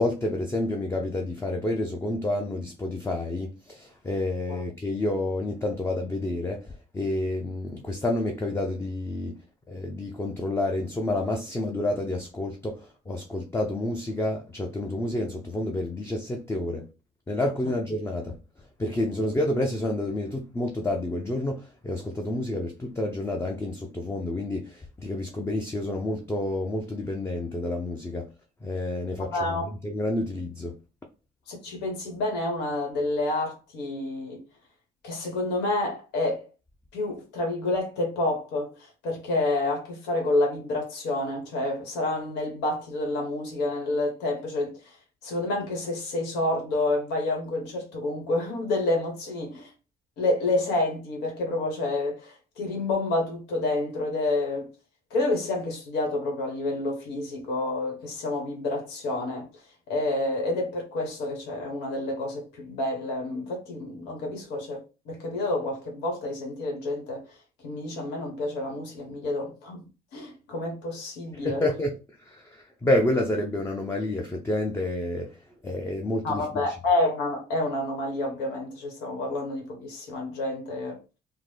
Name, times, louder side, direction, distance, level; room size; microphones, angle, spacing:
voice 1, 0.0-9.4 9.7-16.8 17.3-18.4 18.8-28.3 28.6-30.8 71.4-71.9 72.2-76.8, left 1 dB, 15° left, 0.5 m, -29 dB
voice 2, 29.2-29.7 31.5-34.4 35.0-36.4 36.9-44.7 45.2-49.7 50.2-54.7 55.1-59.5 59.9-67.2 67.6-69.8 70.1-71.6 76.2-81.0, left 2 dB, 90° left, 1.2 m, -29 dB
3.7 x 2.0 x 3.2 m
cardioid pair, 110°, 17 cm